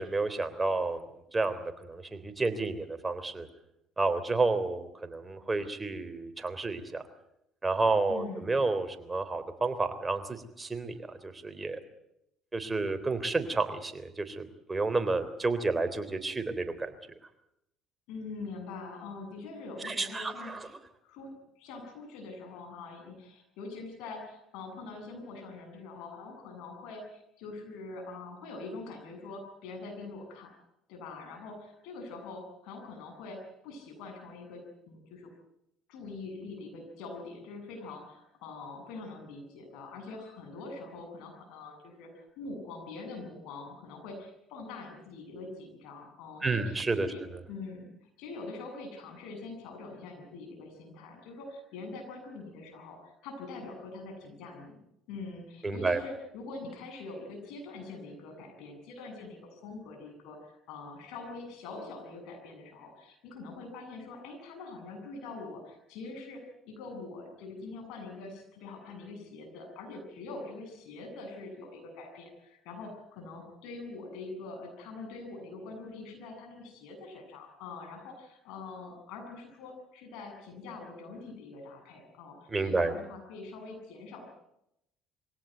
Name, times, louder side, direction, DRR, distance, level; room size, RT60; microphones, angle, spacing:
voice 1, 0.0-3.5 4.0-7.0 7.6-11.8 12.5-16.9 19.8-20.7 46.4-47.1 55.6-56.0 82.5-82.9, right 3 dB, 20° right, 9 dB, 3.5 m, -30 dB
voice 2, 8.1-8.5 18.1-20.7 21.0-30.5 30.9-33.4 33.6-35.3 35.9-47.2 47.5-54.8 55.1-84.3, left 3 dB, 75° left, 4 dB, 7.8 m, -44 dB
23.5 x 17.5 x 9.3 m, 0.82 s
hypercardioid pair, 65°, 0 cm